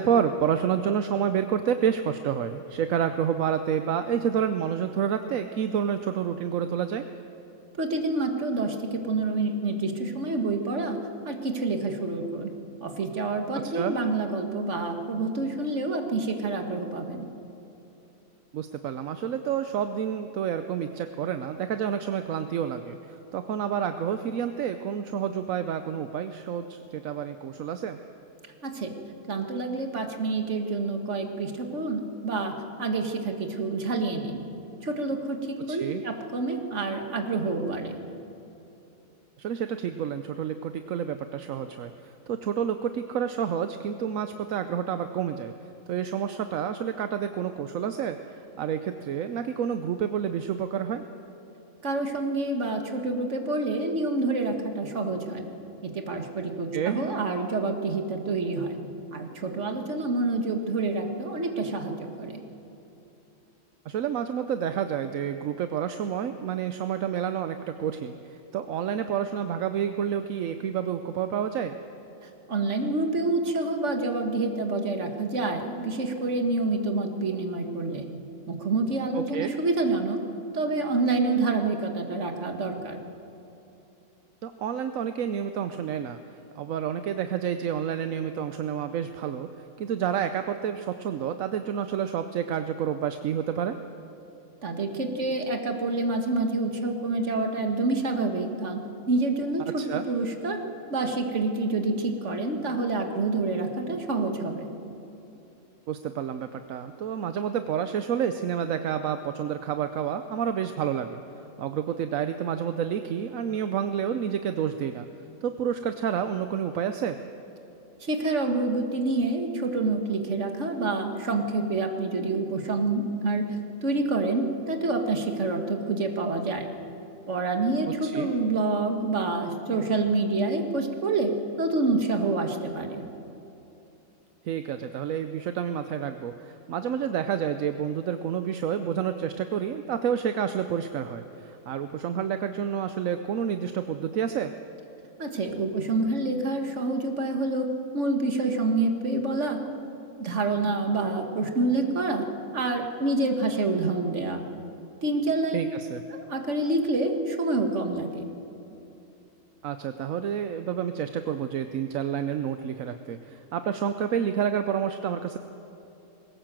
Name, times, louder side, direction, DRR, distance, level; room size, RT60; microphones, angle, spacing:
voice 1, 0.0-7.0 13.5-14.0 18.5-28.0 35.7-36.0 39.4-45.5 45.9-51.0 56.7-57.0 63.9-71.8 79.1-79.5 84.4-86.2 86.6-89.5 89.8-93.8 99.8-100.1 105.9-111.2 111.6-115.1 115.4-117.2 128.0-128.3 134.4-144.5 155.5-156.0 159.6-165.4, right 8 dB, 80° right, 9 dB, 1.1 m, -29 dB
voice 2, 7.8-12.5 12.8-17.3 28.6-28.9 29.3-34.4 34.8-38.0 51.8-55.4 55.8-58.8 59.1-62.4 72.5-78.1 78.5-80.2 80.5-83.0 94.6-98.8 99.1-100.6 100.9-104.7 118.0-123.6 123.8-126.6 127.3-133.0 145.2-147.7 147.9-149.6 150.2-152.3 152.5-154.4 155.0-155.6 156.1-158.2, right 3 dB, 60° right, 4 dB, 2.0 m, -27 dB
21.0 x 18.0 x 7.5 m, 3.0 s
omnidirectional pair, 1.4 m